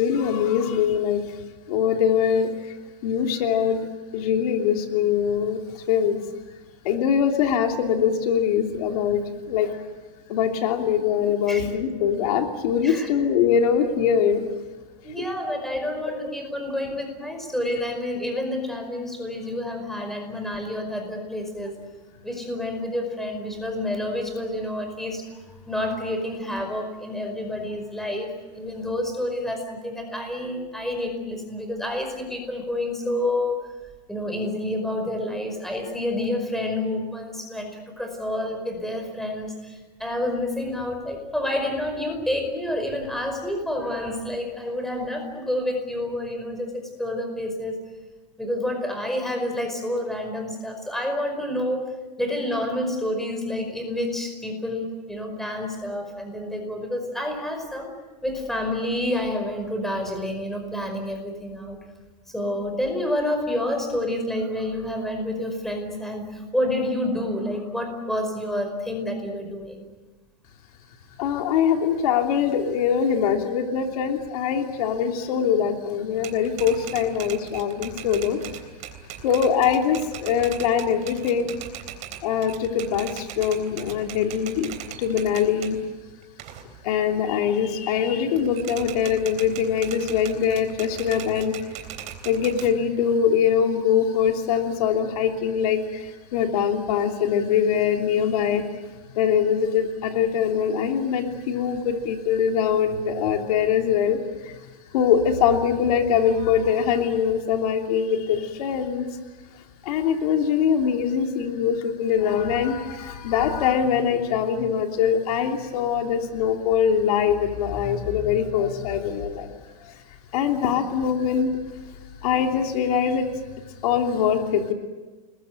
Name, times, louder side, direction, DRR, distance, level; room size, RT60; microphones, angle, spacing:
voice 1, 0.0-1.4 1.7-2.7 3.0-3.8 4.1-6.2 6.8-9.8 10.3-14.4 71.2-78.4 79.2-81.6 82.2-84.7 85.0-85.8 86.8-91.8 92.2-98.6 99.1-104.7 104.9-109.1 109.8-120.0 120.3-121.5 122.2-123.3 123.8-124.7, left 7 dB, 60° left, 3 dB, 3.2 m, -23 dB
voice 2, 12.6-13.1 15.0-21.7 22.2-25.3 25.7-33.7 34.1-47.8 48.4-51.8 52.2-57.9 58.2-61.8 62.3-69.8, left 1 dB, ahead, 4 dB, 5.1 m, -29 dB
Typewriter, 76.1-85.8 86.2-88.0 88.4-92.6, right 11 dB, 35° right, 3.6 m, -39 dB
29.5 x 21.5 x 8.0 m, 1.2 s
supercardioid pair, 155°, 21 cm